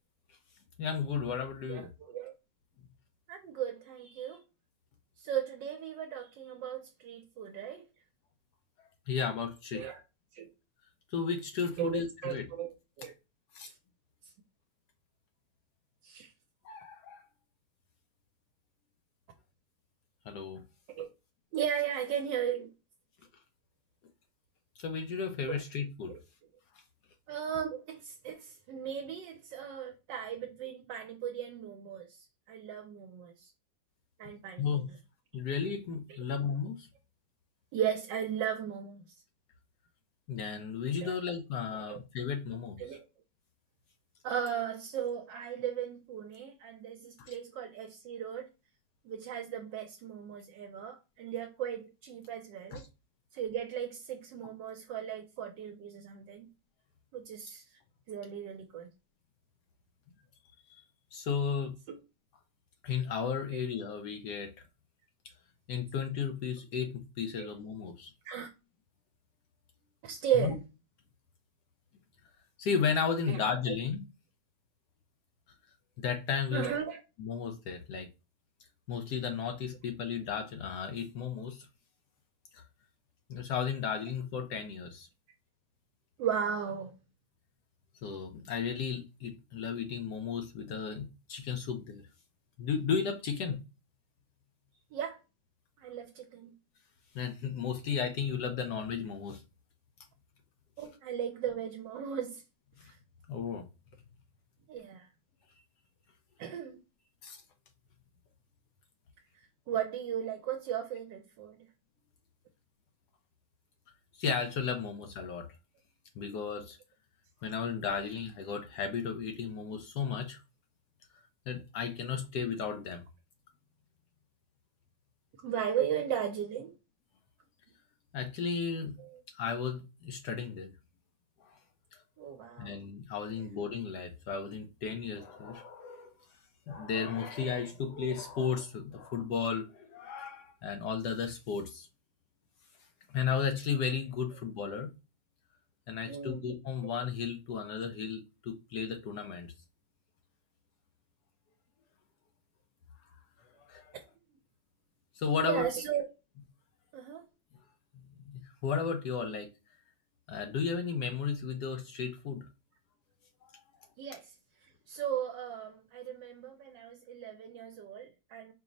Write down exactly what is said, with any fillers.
Yeah, I'm good. What about you? I'm good, thank you. So today we were talking about street food, right? Yeah, about street. So, which street food is favorite? Hello. Yeah, yeah, I can hear you. So, which is your favorite street food? Um, it's it's maybe it's a tie between pani puri and momos. I love momos and pani Oh, puri. you really love momos? Yes, I love momos. Then, which is your like uh, favorite momos? Uh, so I live in Pune, and there's this place called F C Road, which has the best momos ever, and they are quite cheap as well. So you get like six momos for like forty rupees or something, which is really really good. So, in our area, we get in twenty rupees eight pieces of momos. Still, See, when I was in Darjeeling, that time we get Mhm. momos there. Like, mostly the northeast people eat, Darj- uh, eat momos. So, I was in Darjeeling for ten years. Wow. So I really eat, love eating momos with a chicken soup there. Do, do you love chicken? Yeah, I love chicken. And mostly, I think you love the non-veg momos. I like the veg momos. Oh, Yeah. What do you like? What's your favorite food? see, I also love momos a lot because when I was in Darjeeling, I got habit of eating momos so much that I cannot stay without them. Why were you in Darjeeling? Actually, I was studying there Oh, wow. and I was in boarding life, so I was in ten years there. There, mostly I used to play sports, the football and all the other sports. And I was actually very good footballer. And I used to go Mm. from one hill to another hill to play the tournaments. So what about Yeah, so uh-huh. what about your like? Uh, do you have any memories with your street food? Yes. So um, I remember when I was eleven years old, and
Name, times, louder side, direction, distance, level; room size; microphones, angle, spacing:
voice 1, 0.8-1.9 9.1-9.8 11.1-12.5 13.5-13.7 16.6-17.2 20.3-20.6 24.8-26.1 34.6-34.9 35.3-36.9 40.3-43.0 47.2-47.3 52.7-52.8 60.7-60.8 61.1-61.8 62.8-64.5 65.7-68.1 70.3-70.6 72.6-74.0 76.0-76.7 77.2-78.1 78.9-81.7 82.5-82.6 83.3-85.1 88.0-92.0 92.6-93.6 97.1-99.4 102.8-102.9 103.3-103.7 107.2-107.4 114.2-115.5 116.2-116.8 117.4-120.4 121.5-123.0 128.1-129.0 129.3-130.7 131.4-131.6 132.6-136.1 136.7-141.9 143.1-144.9 145.9-149.5 153.5-154.0 155.2-155.6 157.9-159.5 160.3-162.5 163.5-163.6, left 6 dB, 70° left, 1.0 m, -34 dB
voice 2, 1.7-2.3 3.3-4.4 5.2-7.8 9.7-10.0 10.3-10.5 11.8-13.1 13.7-13.8 16.0-16.3 21.0-21.1 21.5-22.7 25.5-25.6 26.1-26.2 27.3-33.5 34.2-34.7 36.1-36.2 37.7-39.0 41.0-41.1 41.7-42.0 42.8-43.0 44.2-48.5 49.0-52.8 53.3-56.5 57.1-57.8 58.1-58.9 61.9-62.0 63.5-63.6 67.4-67.5 68.2-68.5 70.0-70.6 73.3-73.5 76.5-77.0 86.2-86.9 94.9-95.2 95.8-96.5 100.8-102.4 102.8-103.0 104.7-105.1 106.4-106.8 109.7-111.7 125.4-126.7 132.2-132.8 146.1-146.4 155.4-156.1 156.9-157.2 164.0-164.2 164.9-168.5, right 9 dB, 75° right, 1.2 m, -36 dB
4.7 x 2.0 x 3.8 m
omnidirectional pair, 2.0 m